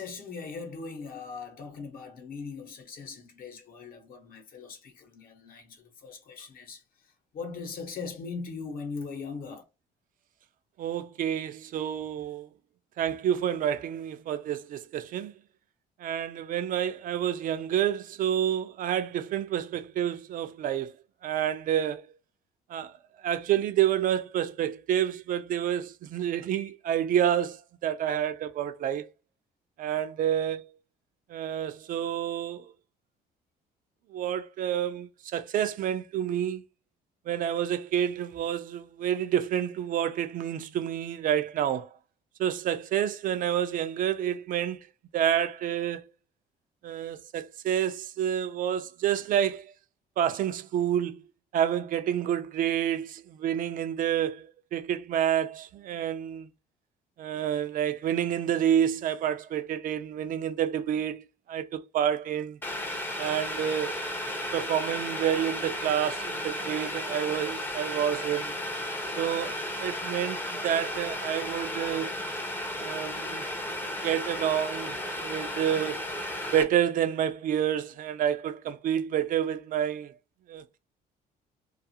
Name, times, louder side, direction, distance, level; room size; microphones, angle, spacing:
voice 1, 0.0-6.8 7.3-9.6, left 4 dB, 60° left, 0.8 m, -40 dB
voice 2, 10.8-12.5 13.0-15.3 16.0-20.9 21.2-22.0 22.7-22.9 23.2-27.6 27.8-29.1 29.8-30.7 31.3-32.7 34.1-36.6 37.3-41.9 42.4-44.8 45.1-46.0 46.8-49.6 50.2-51.2 51.5-56.5 57.2-62.6 63.2-64.0 64.5-68.5 69.2-72.1 72.8-73.4 74.0-76.1 76.5-80.1 80.5-80.8, right 10 dB, 55° right, 0.4 m, -29 dB
Boiling, 62.6-76.6, left 1 dB, 10° left, 0.5 m, -34 dB
2.4 x 2.4 x 2.7 m
cardioid pair, 110°, 17 cm